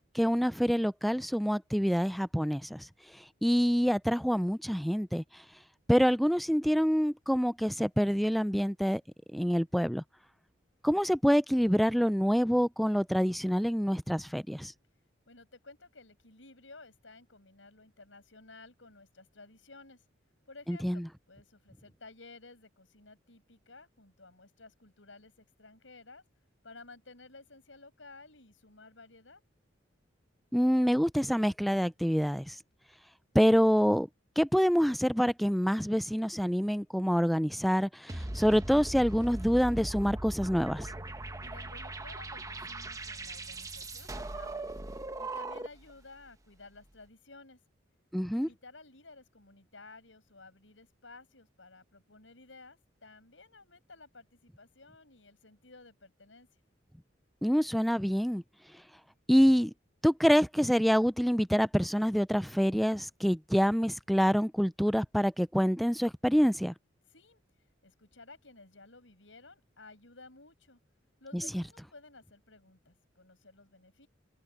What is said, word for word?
que una feria local sumó actividades japonesas y atrajo a mucha gente, pero algunos sintieron como que se perdió el ambiente en el pueblo. ¿Cómo se puede equilibrar lo nuevo con lo tradicional en nuestras ferias? Bueno, te cuento que el equilibrio está en combinar lo internacional con nuestras tradiciones. Por ejemplo, Entiendo. puedes ofrecer talleres de cocina típica junto a muestras culturales extranjeras para mantener la esencia local y sumar variedad. Mm, me gusta esa mezcla de actividades, pero ¿qué podemos hacer para que más vecinos se animen como a organizar, sobre todo si algunos dudan de sumar cosas nuevas? Mira, involucrar a los vecinos en la organización funciona y también ayuda a cuidar las tradiciones. Ujú. Invitar a líderes comunitarios o abrir espacios para proponer ideas también aumenta la participación y el sentido de pertenencia. Mm, suena bien. ¿Y tú crees que sería útil invitar a personas de otras ferias que ya mezclaron culturas para que cuenten su experiencia? Sí, escuchar a quienes ya lo vivieron ayuda mucho. Los Es vecinos cierto. pueden hacer preguntas, conocer los beneficios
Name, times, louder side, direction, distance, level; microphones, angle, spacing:
voice 1, 0.1-2.9 3.4-5.2 5.9-9.0 9.3-10.0 10.8-14.7 20.7-21.0 30.5-32.6 33.3-34.1 34.4-40.9 48.1-48.5 57.4-58.4 59.3-59.7 60.0-66.7 71.5-71.6, equal, ahead, 0.4 m, -26 dB
voice 2, 15.3-20.0 20.5-26.2 26.6-29.4 41.4-44.8 45.2-47.6 48.3-56.5 67.1-67.4 67.8-70.8 71.2-74.1, left 3 dB, 85° left, 6.5 m, -54 dB
sound 1, 38.1-45.9, right 2 dB, 20° right, 1.1 m, -39 dB
head